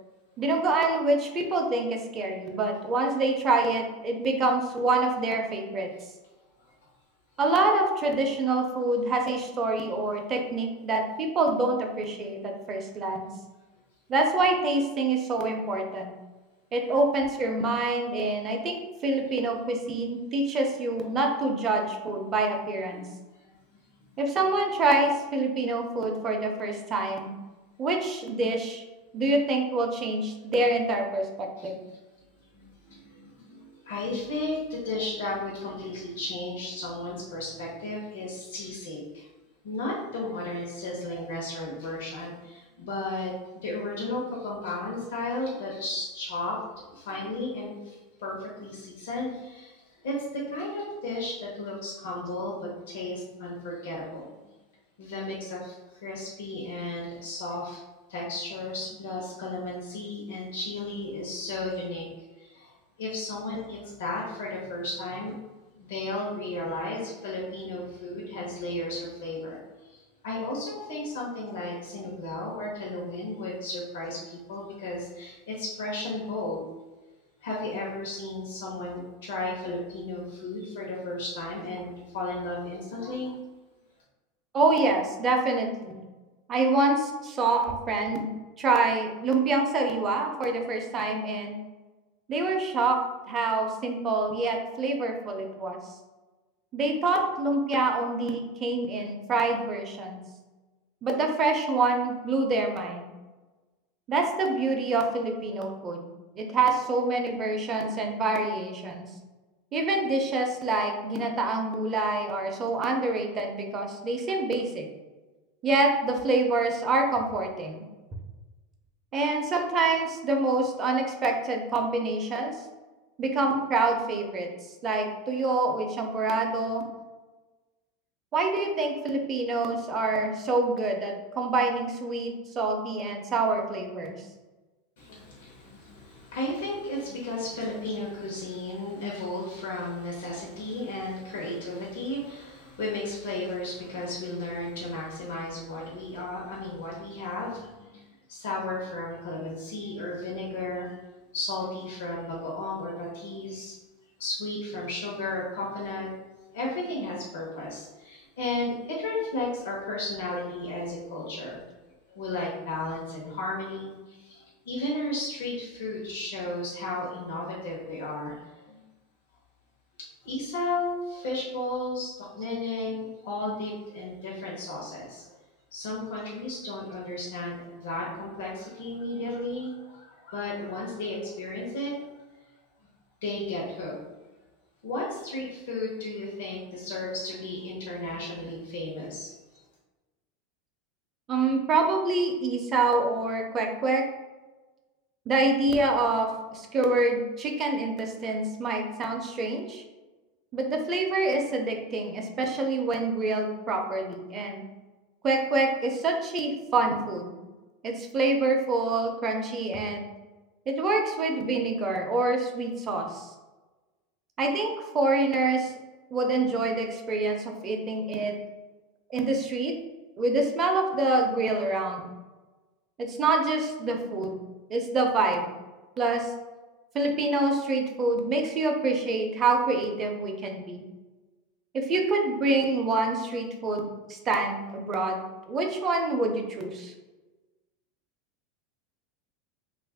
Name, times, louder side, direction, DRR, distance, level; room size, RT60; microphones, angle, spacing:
voice 1, 0.4-5.9 7.4-13.3 14.1-16.1 16.7-23.0 24.2-27.3 27.8-28.8 29.1-31.8 84.5-86.0 86.5-88.3 88.6-91.6 92.3-93.0 93.3-95.8 96.7-100.2 101.0-103.1 104.1-106.1 106.4-109.1 109.7-114.8 115.6-117.9 119.1-122.5 123.2-124.5 124.8-126.9 128.3-134.2 191.3-194.0 195.3-199.8 200.5-204.6 205.2-207.3 207.8-210.1 210.7-213.3 214.4-215.7 216.1-218.3 219.1-219.7 220.2-222.1 223.0-224.4 224.7-225.5 226.0-226.3 226.9-230.8 231.7-235.2 235.5-236.9, right 2 dB, 25° right, 3 dB, 0.5 m, -26 dB
voice 2, 32.5-39.3 39.6-46.6 46.9-54.3 55.0-57.8 58.1-62.1 62.4-62.7 63.0-65.3 65.8-76.6 77.4-83.3 135.0-148.0 148.3-150.9 151.3-153.7 154.2-156.1 156.5-161.6 162.1-168.8 170.2-175.2 175.7-182.0 183.2-184.0 184.8-189.3, left 2 dB, 90° left, -4 dB, 0.8 m, -34 dB
2.9 x 2.4 x 3.4 m, 1.2 s
supercardioid pair, 140°, 0 cm